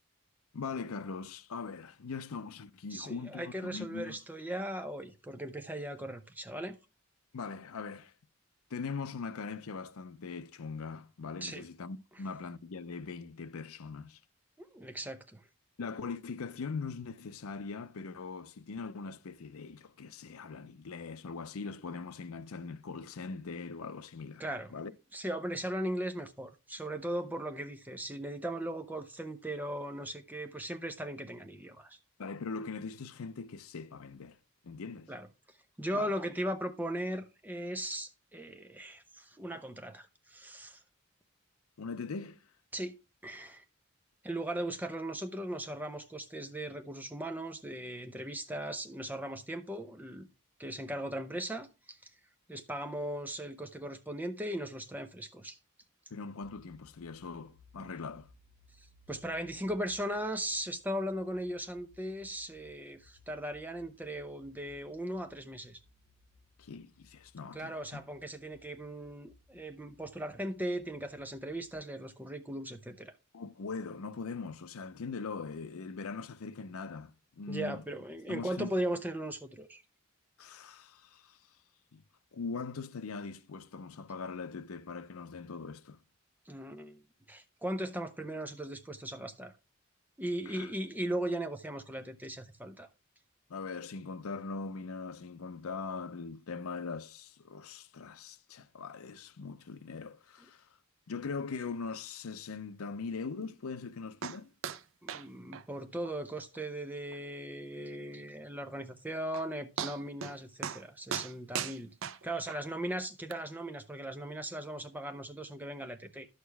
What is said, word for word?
Vale, Carlos, a ver, ya estamos aquí Sí, hay juntos, que resolver esto reunidos. ya hoy, porque empieza ya a correr prisa, ¿vale? Vale, a ver, tenemos una carencia bastante chunga, ¿vale? Sí, Necesitamos una plantilla de veinte personas. exacto. La cualificación no es necesaria, pero si tiene alguna especie de, yo qué sé, hablan inglés o algo así, los podemos enganchar en el call center o algo similar, Claro. ¿vale? Sí, hombre, si hablan inglés mejor, sobre todo por lo que dices. Si necesitamos luego call center o no sé qué, pues siempre está bien que tengan idiomas. Vale, pero lo que necesito es gente que sepa vender, ¿entiendes? Claro. Yo lo Vale. que te iba a proponer es eh, una contrata. ¿Un E T T? Sí. En lugar de buscarlos nosotros, nos ahorramos costes de recursos humanos, de entrevistas, nos ahorramos tiempo, que se encarga otra empresa, les pagamos el coste correspondiente y nos los traen frescos. Pero ¿en cuánto tiempo estaría eso arreglado? Pues para veinticinco personas, he estado hablando con ellos antes, eh, tardarían entre un- de uno a tres meses. ¿Qué dices? No, Claro, tío. o sea, porque se tiene que mm, eh, postular gente, tienen que hacer las entrevistas, leer los currículums, etcétera. No puedo, no podemos. O sea, entiéndelo. eh, El verano se acerca en nada. Mm, Ya, pero ¿en, en Estamos cuánto en... podríamos tenerlo nosotros? ¿Cuánto estaría dispuestos a pagar la E T T para que nos den todo esto? Mm, ¿Cuánto estamos primero nosotros dispuestos a gastar? Y, y- y- y luego ya negociamos con la E T T si hace falta. A ver, sin contar nóminas, sin contar el tema de las... Ostras, chaval, es mucho dinero. Yo creo que unos sesenta mil euros puede ser que nos pidan. Mm, Por todo el coste de, de la organización, eh, nóminas, etcétera, sesenta mil. Claro, o sea, las nóminas, quita las nóminas, porque las nóminas se las vamos a pagar nosotros aunque venga la E T T.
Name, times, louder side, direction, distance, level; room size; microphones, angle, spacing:
voice 1, 0.5-4.2 7.3-8.1 8.7-14.2 15.8-24.4 24.7-24.9 32.2-34.4 34.6-35.1 35.9-36.1 41.8-42.4 56.1-58.3 66.6-68.0 73.3-77.8 78.3-78.8 80.4-81.4 81.9-82.0 82.3-86.0 90.5-90.7 93.5-100.7 101.1-104.5, left 4 dB, 80° left, 0.6 m, -41 dB
voice 2, 2.9-6.8 11.4-11.7 14.6-15.5 24.4-24.7 25.1-32.0 35.1-35.3 35.8-40.8 42.7-42.9 43.2-43.6 44.2-50.3 50.6-52.1 52.5-55.6 58.8-65.8 67.5-73.1 77.5-79.8 86.5-87.0 87.3-89.5 90.2-92.9 105.0-111.9 112.2-116.3, right 1 dB, 10° right, 0.7 m, -38 dB
sound 1, 56.4-71.8, left 2 dB, 65° left, 3.1 m, -64 dB
sound 2, 104.2-104.4 104.6-104.8 105.1-105.3 105.5-105.6 106.1-106.2 106.6-106.7 107.1-107.2 108.9-109.0 109.3-109.5 109.8-110.4 110.6-110.8 111.1-112.6 113.3-113.4, right 8 dB, 65° right, 0.5 m, -37 dB
11.0 x 6.6 x 3.3 m
head